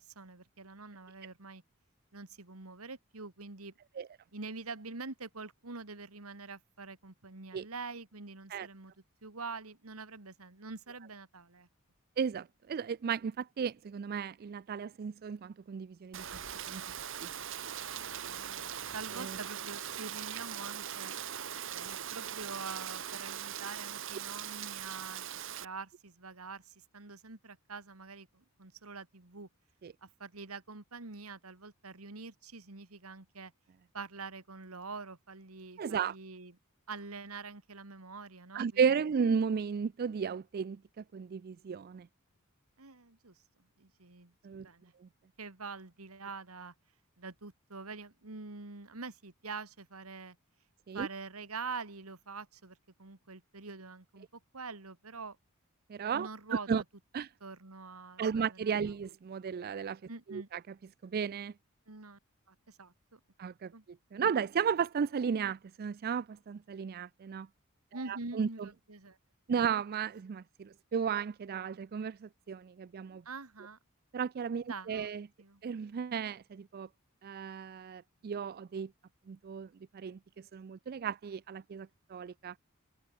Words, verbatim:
perché la nonna magari ormai non si può muovere più, quindi È vero. inevitabilmente qualcuno deve rimanere a fare compagnia a Sì, lei, quindi non saremmo certo. tutti uguali, non avrebbe sen non sarebbe Natale, ecco. Esatto, esa e ma infatti secondo me il Natale ha senso in quanto condivisione di feste con tutti. Talvolta proprio ci riuniamo anche, ehm, proprio a per aiutare anche i nonni a distrarsi, svagarsi, stando sempre a casa magari co con solo la T V Sì. a fargli da compagnia, talvolta riunirci significa anche Eh. parlare con loro, fargli Esa fargli allenare anche la memoria, no, Avere quindi un momento di autentica condivisione. Eh, giusto, dici dici bene. Assolutamente. Che va al di là da da tutto vedi, mhmm, a me sì, piace fare Sì. fare regali, lo faccio perché comunque il periodo è anche un Sì. po' quello, però Però? non ruota tutto attorno al Al regalo. materialismo della della Mh-mh. festività, capisco bene? No, infa esatto, Ho esatto. capito. No dai, siamo abbastanza allineate, sono siamo abbastanza allineate, no, ehm, Mh-mh, mi fa appunto piace no, ma s ma sì, lo sapevo anche da altre conversazioni che abbiamo avuto. Ah-ah. Però Dai, chiaramente ottimo. per me, cioè tipo, ehm, io ho dei appunto, dei parenti che sono molto legati alla chiesa cattolica.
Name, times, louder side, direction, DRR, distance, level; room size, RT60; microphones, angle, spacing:
voice 1, 0.0-1.6 2.1-3.7 4.3-8.9 9.2-11.7 17.9-21.1 21.7-29.5 30.0-33.5 33.9-36.5 36.9-38.9 42.8-43.4 43.8-44.3 44.6-44.9 45.4-46.7 47.2-50.4 50.9-54.3 54.5-55.4 56.1-56.8 57.4-58.6 60.1-60.5 61.9-62.2 62.5-63.2 63.7-63.8 67.9-69.2 73.3-73.8 74.6-75.1 75.4-75.6, right 4 dB, 90° right, 2.2 m, -45 dB
voice 2, 12.2-16.4 16.7-16.8 17.2-17.3 19.2-19.4 29.8-29.9 35.8-36.2 38.5-42.1 44.4-44.7 45.0-45.1 50.9-51.1 55.9-56.8 57.1-57.3 58.2-60.0 60.3-60.6 61.0-61.5 63.4-63.7 64.1-67.5 68.1-68.7 69.5-73.2 74.1-75.3 75.6-76.9 77.2-78.9 79.3-79.7 79.9-80.2 80.5-82.5, right 6 dB, 45° right, 0.4 m, -34 dB
Rain, 16.1-25.6, right 9 dB, 60° right, 1.6 m, -41 dB
open air
head